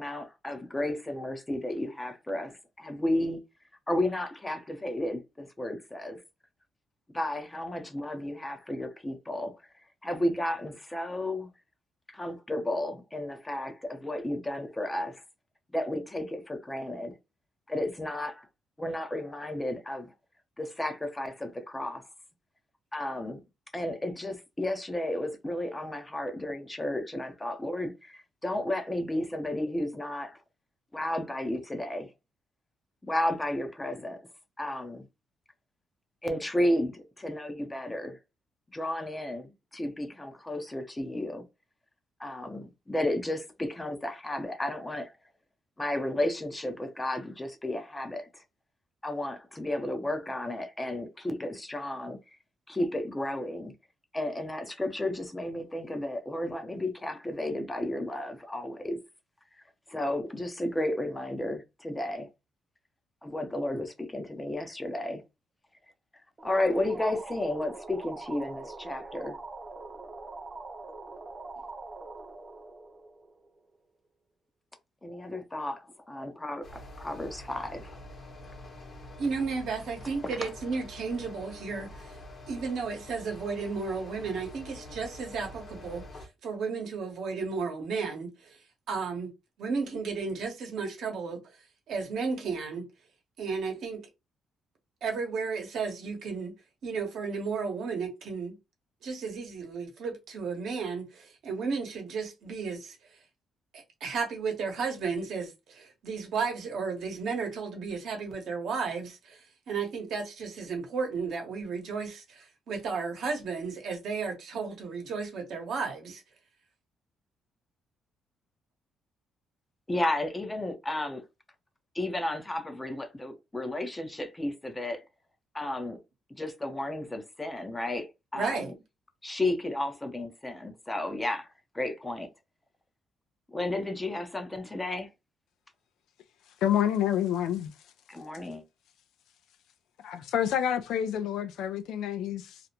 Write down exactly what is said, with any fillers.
amount of grace and mercy that you have for us? Have we, are we not captivated, this word says, by how much love you have for your people? Have we gotten so comfortable in the fact of what you've done for us that we take it for granted, that it's not, we're not reminded of the sacrifice of the cross? Um, and it just, yesterday, it was really on my heart during church. And I thought, Lord, don't let me be somebody who's not wowed by you today, wowed by your presence, um, intrigued to know you better, drawn in to become closer to you, um, that it just becomes a habit. I don't want my relationship with God to just be a habit. I want to be able to work on it and keep it strong, keep it growing. And, and that scripture just made me think of it. Lord, let me be captivated by your love always. So just a great reminder today of what the Lord was speaking to me yesterday. All right, what are you guys seeing? What's speaking to you in this chapter? Any other thoughts on Proverbs five? You know, Mary Beth, I think that it's interchangeable here. Even though it says avoid immoral women, I think it's just as applicable for women to avoid immoral men. Um, women can get in just as much trouble as men can. And I think everywhere it says you can, you know, for an immoral woman, it can just as easily flip to a man. And women should just be as happy with their husbands as these wives or these men are told to be as happy with their wives. And I think that's just as important, that we rejoice with our husbands as they are told to rejoice with their wives. Yeah, and even um, even on top of re- the relationship piece of it, um, just the warnings of sin, right? Right. Um, she could also mean sin. So, yeah, great point. Linda, did you have something today? Good morning, everyone. Good morning. First, I got to praise the Lord for everything that he's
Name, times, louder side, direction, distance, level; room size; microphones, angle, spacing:
voice 1, 0.0-3.4 3.9-6.2 7.1-9.5 10.0-11.5 12.1-15.2 15.7-17.2 17.7-18.5 18.8-20.1 20.6-22.0 22.9-23.4 23.7-30.4 30.9-32.1 33.0-34.2 34.6-35.1 36.2-38.2 38.7-41.4 42.2-45.1 45.8-48.4 49.0-52.2 52.7-53.7 54.1-59.0 59.9-62.3 63.2-65.2 66.4-69.4 75.0-77.9 80.4-80.5 119.9-121.2 121.9-125.0 125.5-126.0 126.4-128.1 128.3-128.7 129.2-131.5 131.7-132.3 133.5-135.1 138.1-138.6, left 1 dB, 15° left, 0.6 m, -33 dB
sound 1, 66.4-73.8, right 3 dB, 30° right, 0.4 m, -43 dB
sound 2, 76.6-86.3, left 1 dB, 40° left, 0.9 m, -46 dB
voice 2, 79.2-82.1 82.5-88.6 88.9-89.3 89.6-91.4 91.9-92.9 93.4-94.1 95.0-96.5 96.8-98.6 99.0-103.0 103.7-116.2 128.3-128.8, right 5 dB, 70° right, 0.9 m, -33 dB
voice 3, 136.6-137.7 140.0-142.6, left 10 dB, 80° left, 0.3 m, -28 dB
2.4 x 2.1 x 2.8 m
cardioid pair, 90°, 0 cm